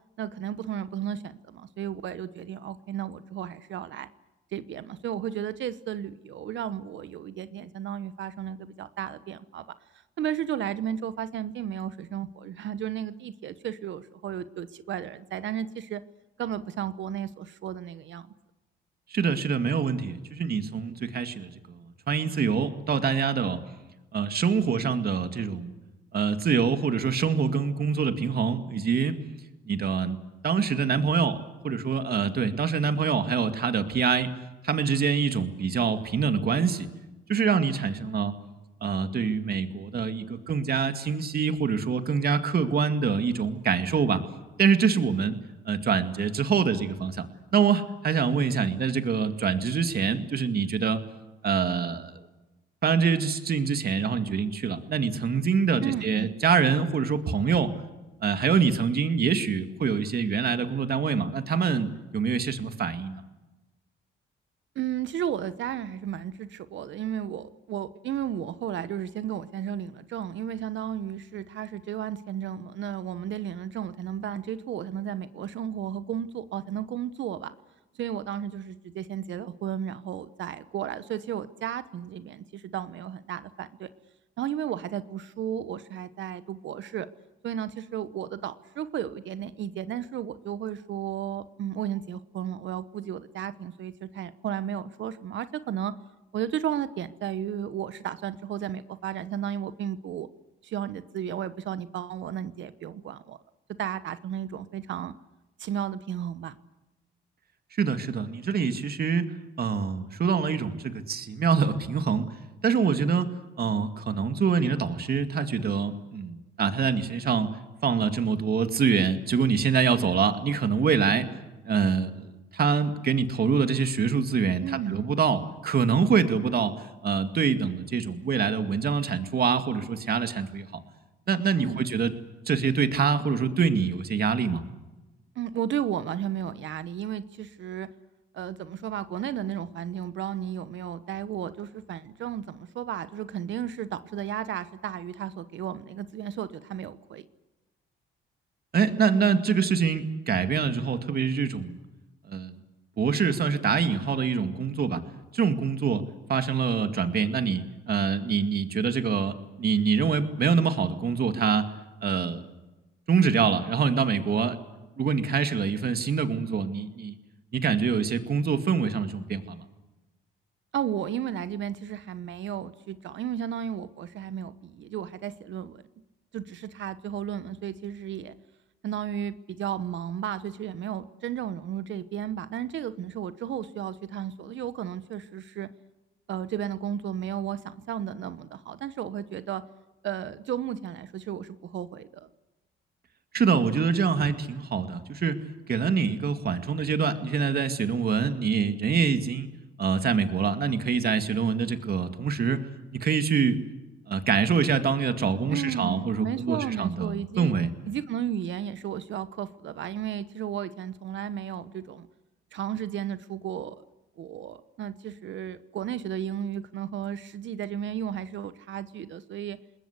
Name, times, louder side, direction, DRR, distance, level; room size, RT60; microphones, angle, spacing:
voice 1, 0.2-4.1 4.5-9.6 10.2-16.0 16.4-18.3 55.8-56.4 64.7-77.5 77.9-83.9 84.4-87.1 87.4-95.9 96.3-100.3 100.6-103.4 103.8-105.1 105.6-106.5 124.6-125.1 131.6-131.9 135.4-137.9 138.3-147.3 170.7-175.8 176.3-178.3 178.8-185.7 186.3-189.6 190.0-192.3 205.5-207.5 207.9-212.1 212.5-213.8 214.2-219.6, right 10 dB, 70° right, 14 dB, 1.0 m, -33 dB
voice 2, 19.1-21.8 22.1-23.6 24.1-25.7 26.1-29.1 29.7-30.2 30.4-34.3 34.6-36.9 37.3-38.3 38.8-44.2 44.6-45.4 45.7-47.3 47.5-51.0 51.4-52.1 52.8-57.7 58.2-61.9 62.1-63.2 107.8-109.3 109.6-112.3 112.6-113.3 113.6-117.5 117.8-121.3 121.6-130.7 131.3-132.1 132.5-134.6 148.7-151.8 152.3-152.6 153.0-155.0 155.3-156.0 156.3-161.7 162.0-162.4 163.1-164.6 165.0-167.2 167.5-169.6 193.3-195.4 195.7-199.5 199.8-202.7 202.9-203.6 204.1-207.7, right 6 dB, 50° right, 9 dB, 2.2 m, -25 dB
28.0 x 20.5 x 8.2 m, 1.1 s
cardioid pair, 90°, 20 cm